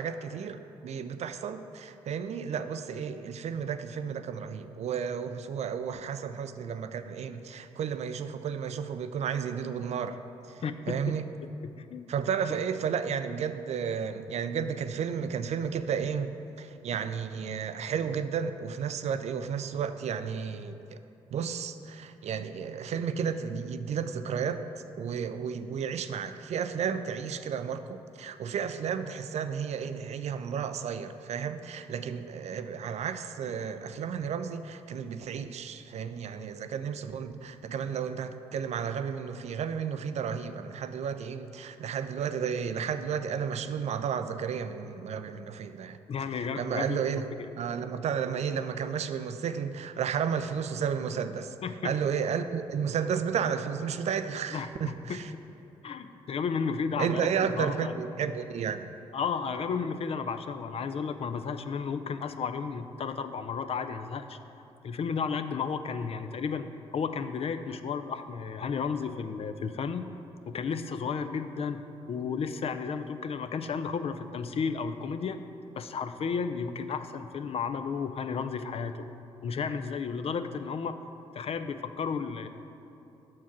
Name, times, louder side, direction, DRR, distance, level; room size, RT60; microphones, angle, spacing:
voice 1, 0.0-10.2 10.9-11.3 12.1-21.0 21.3-24.6 25.0-46.0 46.4-47.2 47.6-51.5 51.8-55.3 57.0-58.9, right 7 dB, 50° right, 10 dB, 0.4 m, -32 dB
voice 2, 10.6-11.0 11.6-12.1 46.1-47.2 51.6-51.9 54.5-55.2 55.8-57.9 59.1-64.4 64.8-70.1 70.5-75.4 75.7-79.1 79.4-81.0 81.3-82.5, left 5 dB, 45° left, 10 dB, 0.4 m, -33 dB
5.9 x 4.6 x 6.0 m, 2.9 s
hypercardioid pair, 40°, 14 cm